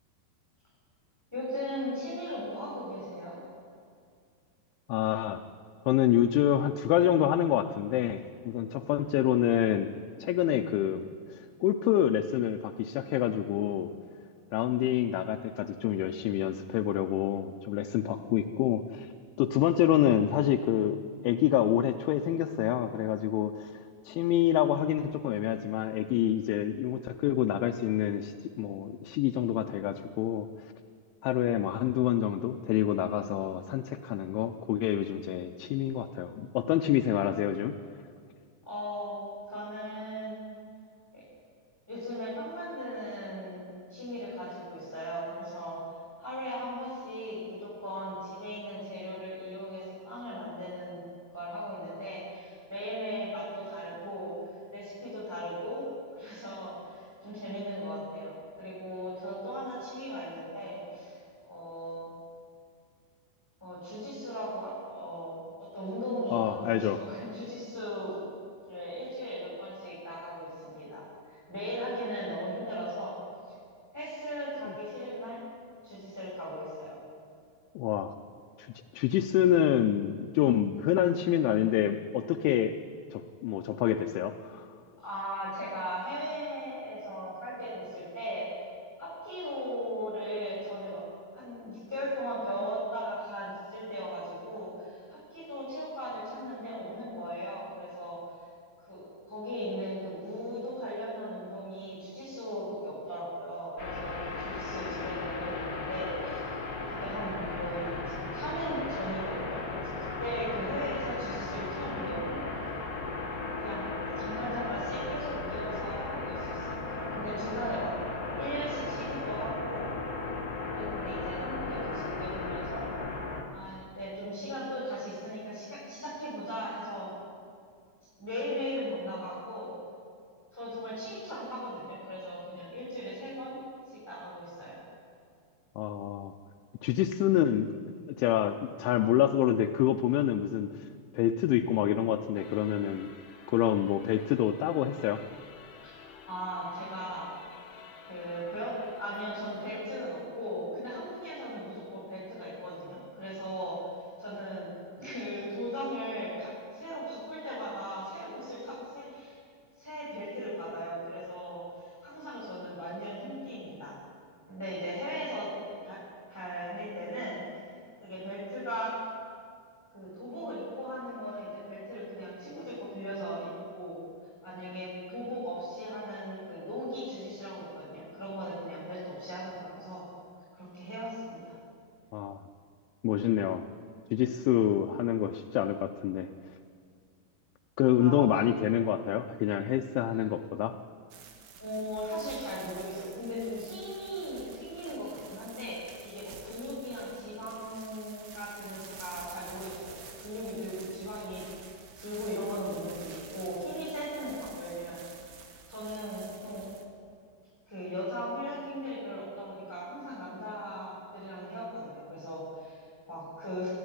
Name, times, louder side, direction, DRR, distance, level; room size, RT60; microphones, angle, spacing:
voice 1, 1.3-3.4 38.7-39.2 39.5-40.4 41.1-41.2 41.9-45.8 46.2-51.0 51.3-62.1 63.6-68.2 68.7-73.1 73.9-75.4 75.8-77.0 85.0-88.4 89.0-91.0 91.3-98.2 98.8-106.6 106.9-112.4 113.6-113.8 114.1-117.9 118.3-119.9 120.7-122.9 123.5-127.1 128.2-129.7 130.5-133.6 133.9-134.8 145.8-147.3 148.1-154.7 155.0-159.4 159.8-163.9 164.5-166.0 166.3-167.4 168.0-168.9 169.9-174.0 174.4-180.0 180.5-181.5 188.0-188.2 191.6-205.2 205.7-206.7 207.7-213.7, equal, 5° left, -8 dB, 7.7 m, -38 dB
voice 2, 4.9-5.4 5.9-9.9 10.2-13.9 14.5-19.1 19.4-21.0 21.2-30.5 31.2-37.8 66.3-67.0 74.6-74.8 77.8-78.1 78.6-82.8 83.1-84.7 135.8-136.3 136.8-137.8 138.2-140.9 141.1-143.1 143.5-145.2 182.1-182.4 183.0-183.7 184.1-186.3 187.8-190.8, left 11 dB, 90° left, 4 dB, 3.2 m, -27 dB
sound 1, 103.8-123.4, left 3 dB, 35° left, 3.8 m, -36 dB
sound 2, 142.3-149.8, left 6 dB, 55° left, 3.1 m, -51 dB
sound 3, 191.1-206.9, right 6 dB, 80° right, 4.2 m, -50 dB
25.5 x 14.5 x 9.8 m, 2.2 s
omnidirectional pair, 5.3 m